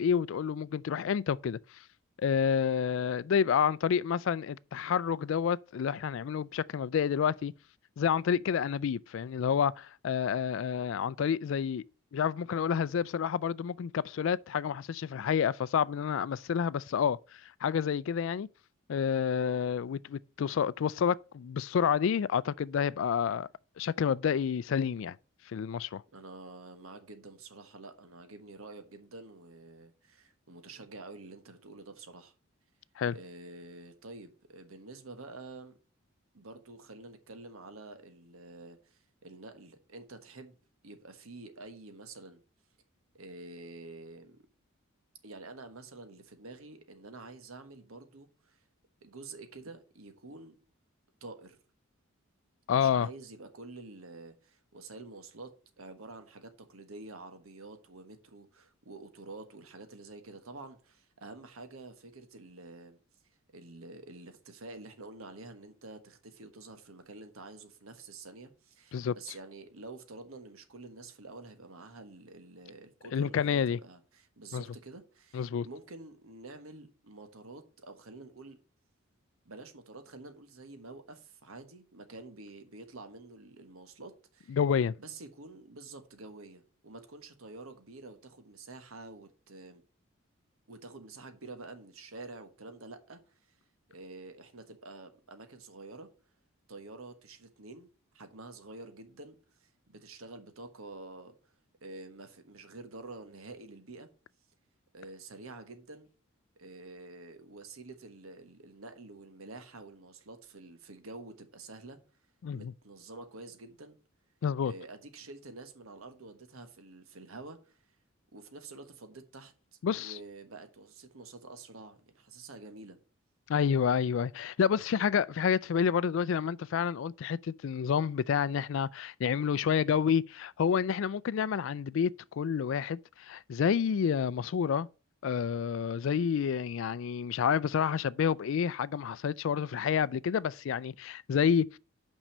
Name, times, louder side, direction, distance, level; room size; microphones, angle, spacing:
voice 1, 0.0-1.6 2.2-7.5 8.0-11.8 12.1-17.2 17.6-18.5 18.9-23.5 23.8-25.2 25.5-26.0 33.0-33.2 52.7-53.1 68.9-69.1 73.1-73.8 74.5-74.6 75.3-75.7 84.5-84.9 112.4-112.7 114.4-114.7 119.8-120.2 123.5-134.9 135.2-141.8, left 7 dB, 65° left, 0.3 m, -29 dB
voice 2, 26.1-32.3 33.1-35.8 36.3-40.6 40.8-42.4 43.1-44.4 45.2-48.6 49.0-50.6 51.2-51.6 52.7-55.5 55.8-63.0 63.5-78.6 79.4-84.6 85.0-89.8 90.7-93.3 93.9-96.1 96.7-99.3 99.6-101.3 101.8-104.1 104.9-106.1 106.6-112.0 112.5-114.0 114.6-117.8 118.3-119.5 119.9-123.0, right 3 dB, 90° right, 1.4 m, -48 dB
5.9 x 5.4 x 6.7 m
head